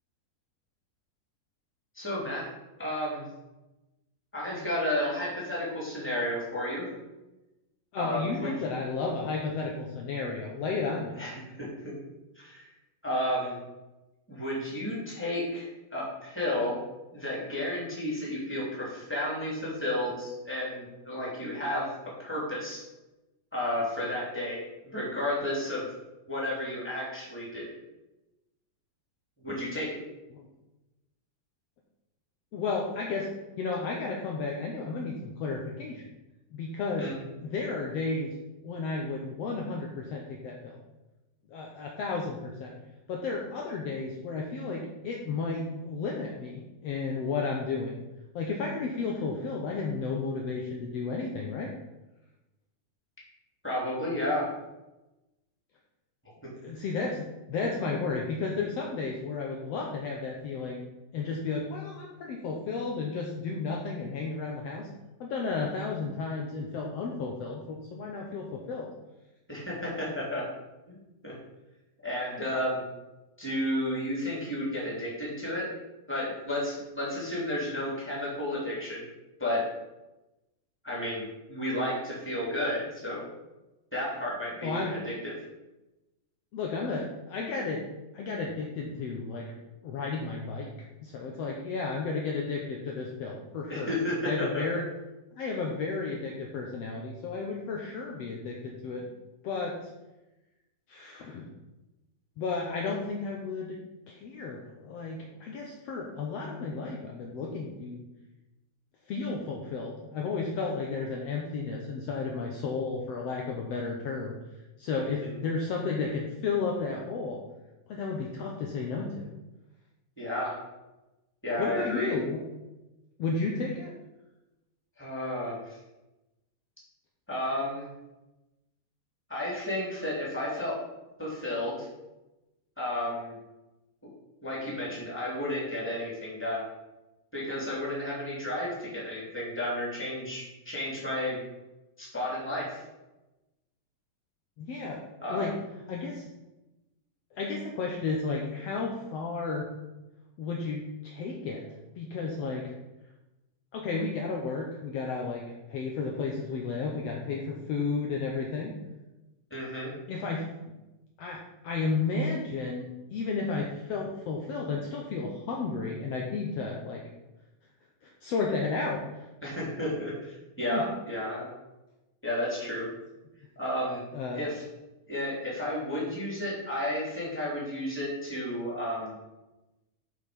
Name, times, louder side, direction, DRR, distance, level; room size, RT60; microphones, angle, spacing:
voice 1, 1.9-2.5 2.8-3.2 4.3-6.9 7.9-8.6 11.1-11.9 12.3-12.7 13.0-13.6 14.3-16.7 17.1-21.9 22.2-22.8 23.5-25.8 26.3-27.7 29.4-30.0 37.0-37.1 53.6-54.5 69.5-70.4 70.9-71.0 71.2-71.3 72.0-72.8 73.4-75.7 76.1-79.0 79.4-79.6 80.8-83.2 83.9-85.3 93.7-94.6 115.0-115.4 120.2-120.5 121.4-122.1 125.0-125.6 127.3-127.9 129.3-130.8 131.2-131.9 132.8-133.4 134.4-136.6 137.3-141.4 142.0-142.8 145.2-145.5 159.5-159.9 169.4-170.1 170.6-171.5 172.2-172.9 173.5-174.0 174.3-174.6 175.1-179.2, left 1 dB, 5° left, -5 dB, 2.7 m, -32 dB
voice 2, 7.9-11.2 30.3-30.5 32.5-33.3 33.6-36.0 36.5-37.1 37.4-38.3 38.6-40.8 41.5-42.7 43.1-48.0 48.3-51.7 56.6-60.8 61.1-64.9 65.2-68.9 84.6-84.9 86.5-87.9 88.1-89.5 89.8-90.7 91.0-93.9 94.2-94.8 95.4-99.1 99.4-99.7 100.9-101.5 102.4-103.8 104.1-108.0 109.1-114.4 114.8-117.4 117.9-119.3 121.6-122.4 123.2-123.9 144.6-145.0 145.3-145.5 145.9-146.2 147.3-149.7 150.4-151.6 151.9-152.7 153.7-155.4 155.7-158.7 160.1-160.4 161.2-167.0 168.0-169.2 170.7-170.8 174.1-174.4, left 4 dB, 75° left, -1 dB, 1.4 m, -33 dB
10.0 x 5.4 x 5.2 m, 1.0 s
omnidirectional pair, 4.1 m